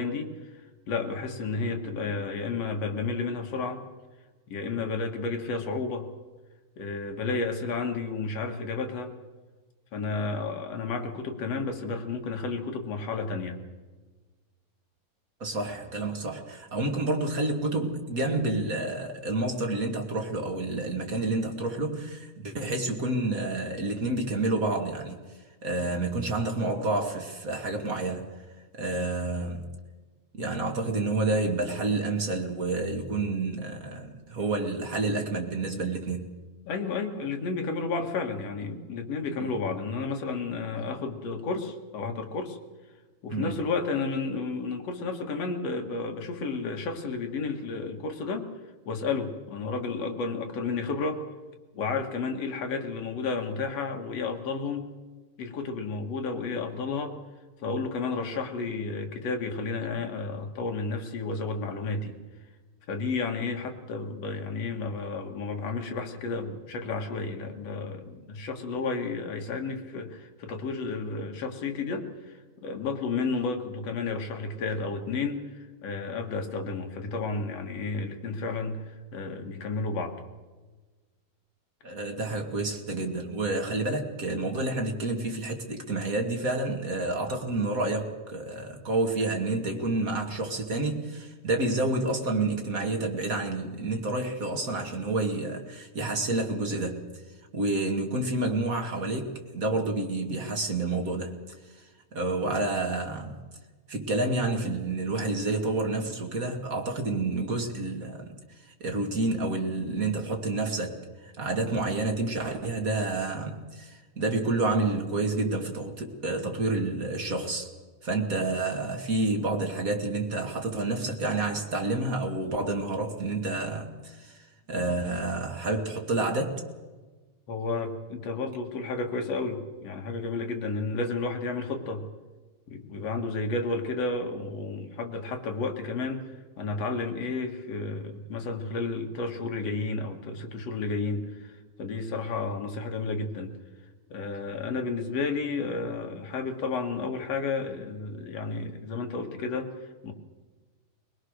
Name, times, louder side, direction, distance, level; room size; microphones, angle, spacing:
voice 1, 0.0-3.8 4.5-6.1 6.8-9.1 9.9-13.6 36.7-42.6 43.2-48.5 48.9-51.2 51.7-54.9 55.4-57.1 57.6-62.1 62.9-80.1 88.7-88.8 127.5-132.1 132.7-143.5 144.1-150.1, left 4 dB, 50° left, 2.6 m, -32 dB
voice 2, 15.4-25.2 25.6-28.3 28.7-29.6 30.3-36.3 43.3-43.6 81.8-97.0 97.5-101.4 102.1-103.4 103.9-108.3 108.8-111.0 111.2-117.7 118.0-124.4 124.7-126.6, right 2 dB, 30° right, 1.7 m, -29 dB
22.0 x 21.0 x 6.6 m
omnidirectional pair, 4.1 m